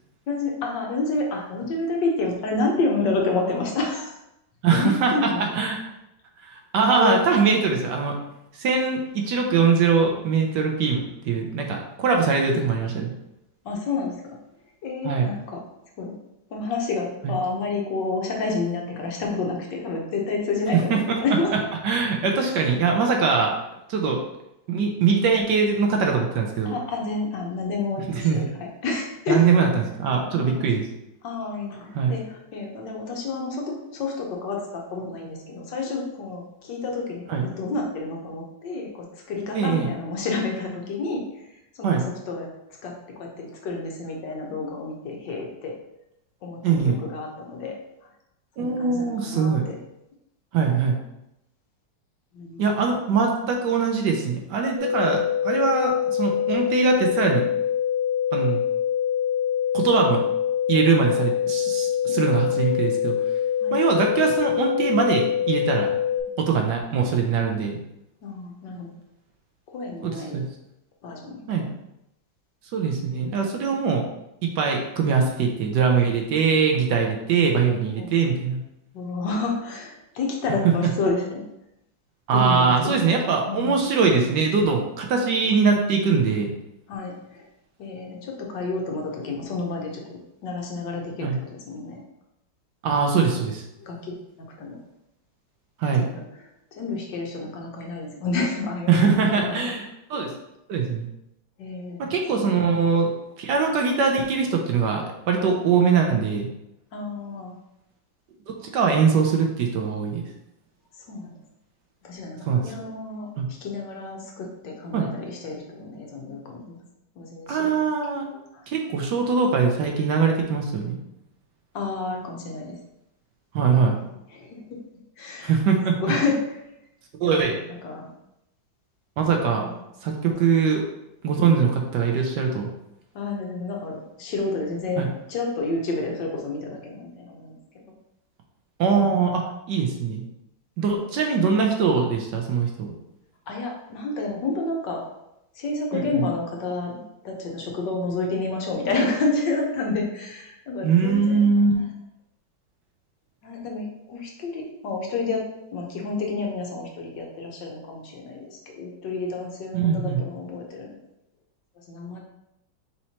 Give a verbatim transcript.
ラズああ、ラズベあ、ラズベルビーっていう、あれなんて読むんだろうって思ってました。ああ、多分メートルですよ。あの、せんじゅうろくよんじゅうメートル P っていう、なんかコラボされてる時もありましたね。あ、そうなんですか。えー、なんはい。か、すごい。この話が、はい。ああんまりこう、社会人になってからしたことなくて、多分絶対通じないと思うんですけど。いや確かに、いや、まさか、ちょっと、み、ミリタリー系の方かと思ってたんですけど、あ、あ、全、あ、なんでもいいです。全然、はい。何でもなったんですか。あ、ちょっとびっくりです。はい。はい。で、えーでも私はあのソフトソフトとかは使ったことないんですけど、最初この聞いた時にこれはい。どうなってるのと思って、こう作り方みたいなええのを調べた時に、そはい。のソフトを使ってこうやって作るんですみたいな動画を見て、へーって思った記憶ええがあったので、そんな感じなのおー、すごい。かなって。はいはい。うん、いや、あの、全く同じですね。あれ、だから、あれは、その音程があってさらに、あの、言葉も入れるまでされ、すするのが初音ミクですけど、まあ、はい。要は楽器はその音程まで入れたら、音がな、もうそれでなるんで、ああ、なるほど。声のそうです、そうないです。バージョンみたいな。はい。そうですね。だからそれをもう、いっぱい組み合わせていって、ドラム入れて、ギター入れて、バイオリン入れて、みたいな。おーできたら楽しそうですね。どうなんでああ、しょう。そうですね。やっぱ面白いですね。どんどん形になっていくんで、はい。えー、ちょっと変えようと思った時もその場でちょっと鳴らしながらできるはい。ってことですもんね。ああ、そうです、そうです。楽器なくても全部はい。全部弾ける人なかなかいないですもんね。ああいうの。そうです。そうですね。まあ、え結構その、ピアノかギターで弾ける人っていうのが割と多めなんで、ー、ああ、どっちかは演奏するっていう人が多いです。そうなんです。私はなんかピアそうなんですよ。ノを弾うん、きながら作って考えたはい。りしてる人の映像もよく見ます。もう全然素人なんで。ああ、結構ショート動画で最近流れてきますよね。ああ、あるかもしれないです。はいはすごい。い。すごい。なんか、まさか作曲ご存知の方がいらっしゃると。ああ、でもなんか素人で全然はい。ちらっと YouTube でそれこそ見ただけなんであれなんですけど。ああ、あ、いいですね。ど、ちなみにどんな人でしたその人。あ、いや、なんかでも本当なんか、制作現場の方たちの職場を覗いてみましょうみたいな感じだったんで、なんかうんうん。う全然、ーん。あでもお一人、まあ、お一人でや、まあ、基本的には皆さんお一人でやってらっしゃるのかもしれないですけど、一人で男性のうんう方だとん。も覚えてる。名前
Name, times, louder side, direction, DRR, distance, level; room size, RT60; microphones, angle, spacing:
voice 1, 0.3-4.1 4.7-5.4 6.9-7.3 12.5-12.6 13.6-14.2 14.8-15.6 16.0-16.1 16.5-21.5 22.4-22.5 26.6-29.5 30.3-30.7 31.2-42.0 42.3-42.5 42.8-45.7 46.4-47.7 48.6-49.8 52.3-52.6 62.1-62.3 63.6-63.8 68.2-68.9 69.7-70.4 71.0-71.7 78.0-78.2 78.9-81.4 82.3-83.1 83.5-83.8 86.9-87.4 87.8-92.0 93.3-93.5 93.8-94.8 96.0-96.2 96.8-99.7 101.6-102.5 106.9-107.5 111.0-111.3 112.0-116.8 117.2-117.7 118.5-118.6 121.7-122.8 123.9-124.0 124.3-124.8 125.2-125.6 125.9-126.4 127.2-128.1 129.5-129.8 130.3-130.4 133.1-137.5 140.9-141.0 143.5-145.0 145.5-146.9 147.2-151.9 153.4-155.4 155.7-160.9 161.9-162.2, left 3 dB, 70° left, 0 dB, 1.4 m, -29 dB
voice 2, 4.6-5.3 5.6-5.8 6.4-8.2 8.5-13.1 15.0-15.3 17.2-17.4 20.7-21.2 21.8-23.5 23.9-24.2 24.7-26.7 28.1-28.4 29.3-29.7 30.0-30.8 31.9-32.1 37.3-37.4 39.5-39.9 41.8-42.1 46.6-47.0 48.6-49.6 50.5-51.0 52.6-57.4 58.3-58.6 59.7-60.2 60.7-63.1 63.7-65.9 66.4-67.8 70.0-70.4 71.5-71.7 72.7-74.0 74.4-78.6 82.3-86.5 91.2-91.4 92.8-93.6 95.8-96.1 98.9-100.3 100.7-101.1 102.0-103.1 103.4-106.5 108.5-110.2 112.4-112.6 113.4-113.5 114.9-115.1 117.5-118.3 118.7-121.0 123.5-124.0 125.4-126.0 127.2-127.6 129.2-129.7 130.0-130.8 131.2-132.7 135.0-135.1 138.8-140.2 140.8-142.9 145.9-146.3 150.8-151.8 159.7-160.2, right 5 dB, 75° right, 2 dB, 1.2 m, -22 dB
sound 1, 54.8-66.2, left 9 dB, 55° right, 1.4 m, -24 dB
4.3 x 4.3 x 2.8 m, 0.85 s
omnidirectional pair, 2.1 m